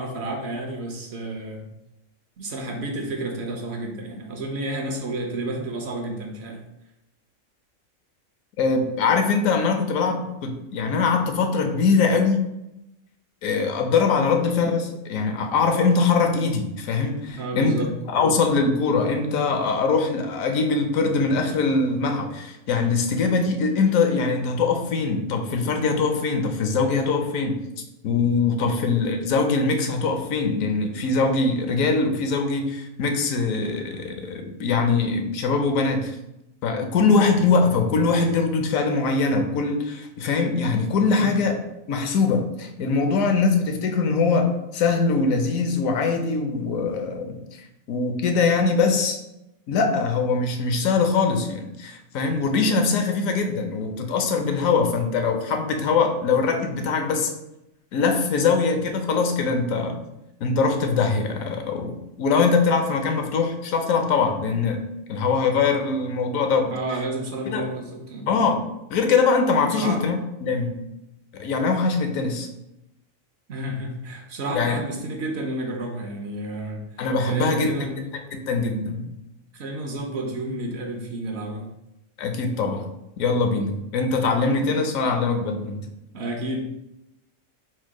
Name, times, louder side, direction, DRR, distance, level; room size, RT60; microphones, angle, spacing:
voice 1, 0.0-1.7 2.4-6.6 17.3-17.9 41.2-41.4 66.7-68.3 69.7-70.0 73.5-78.1 79.5-81.7 86.1-86.6, right 1 dB, 60° right, 2 dB, 0.8 m, -31 dB
voice 2, 8.6-12.4 13.4-17.8 18.1-27.6 28.0-36.1 36.6-41.6 41.9-47.4 47.9-49.2 49.7-57.3 57.9-60.0 60.4-64.8 65.1-66.7 67.5-67.7 68.3-68.6 68.9-70.8 71.3-72.5 74.5-74.8 77.0-77.7 78.3-79.1 82.2-82.8 83.2-85.9, left 4 dB, 80° left, 5 dB, 1.0 m, -22 dB
4.4 x 2.2 x 4.6 m, 0.88 s
omnidirectional pair, 1.4 m